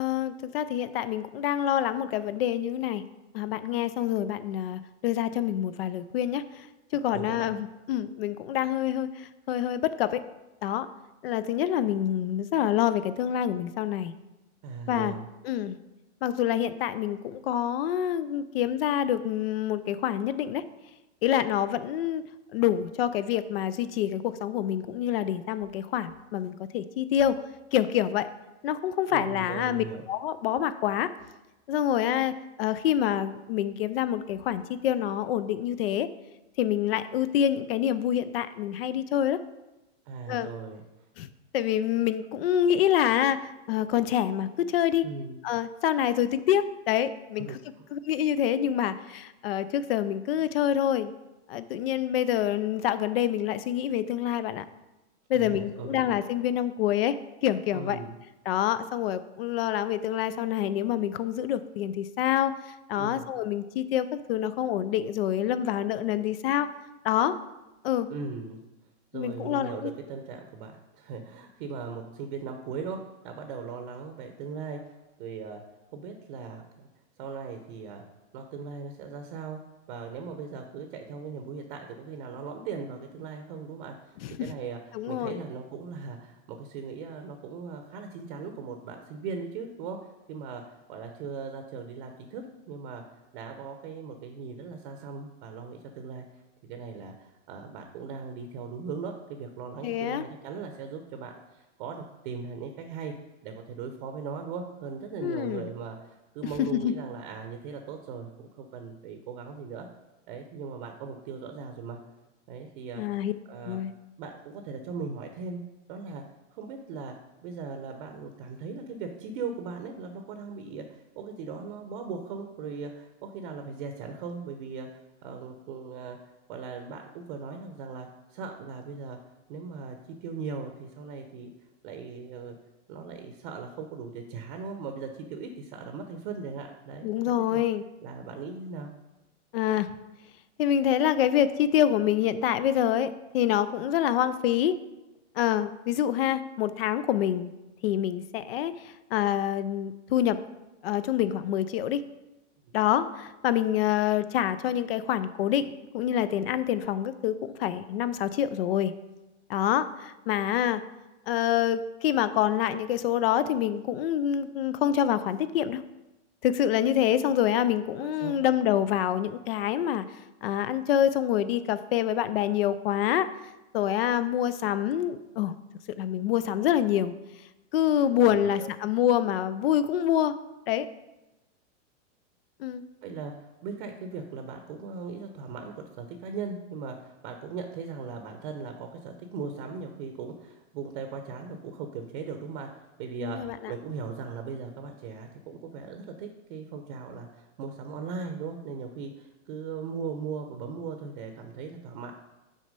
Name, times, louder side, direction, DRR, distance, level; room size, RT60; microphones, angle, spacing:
voice 1, 0.0-3.0 3.3-6.7 6.9-10.2 10.6-10.9 11.2-14.1 14.9-15.1 15.4-15.8 16.2-20.6 21.2-22.2 22.5-27.4 27.7-28.3 28.6-31.1 31.7-32.3 32.6-36.1 36.6-39.4 40.3-40.5 41.2-41.3 41.5-45.0 45.4-47.5 47.9-51.1 51.5-54.6 55.3-57.2 57.4-58.0 58.5-62.5 62.9-66.7 67.0-67.4 67.8-68.1 69.1-69.9 84.2-84.4 84.9-85.4 99.8-100.2 105.2-105.7 106.6-106.9 113.0-113.3 113.6-113.9 137.0-137.8 139.5-139.9 140.6-144.8 145.4-147.5 147.8-150.4 150.8-152.0 152.7-158.9 159.5-160.8 161.3-165.8 166.4-173.3 173.7-175.5 176.0-177.1 177.7-180.3 180.7-180.9 182.6-182.8 193.2-193.7, left 11 dB, 55° left, 14 dB, 0.5 m, -26 dB
voice 2, 7.1-7.5 14.6-15.3 29.1-30.0 40.1-40.8 45.0-45.4 47.4-47.8 55.3-56.0 57.7-58.1 62.9-63.3 68.1-68.6 69.1-75.6 75.9-76.9 77.2-78.0 78.3-79.6 79.9-84.8 85.1-93.0 93.3-96.3 96.6-103.2 103.4-109.9 110.3-112.0 112.5-113.0 113.5-113.8 114.2-115.6 115.9-116.2 116.5-117.1 117.4-124.9 125.2-129.2 129.5-131.5 131.8-132.6 132.9-137.6 138.0-138.9 168.0-168.4 178.0-178.7 183.0-183.3 183.6-192.7 193.0-202.1, right 5 dB, 45° right, 5 dB, 0.8 m, -38 dB
6.3 x 4.3 x 5.2 m, 1.0 s
hypercardioid pair, 140°, 37 cm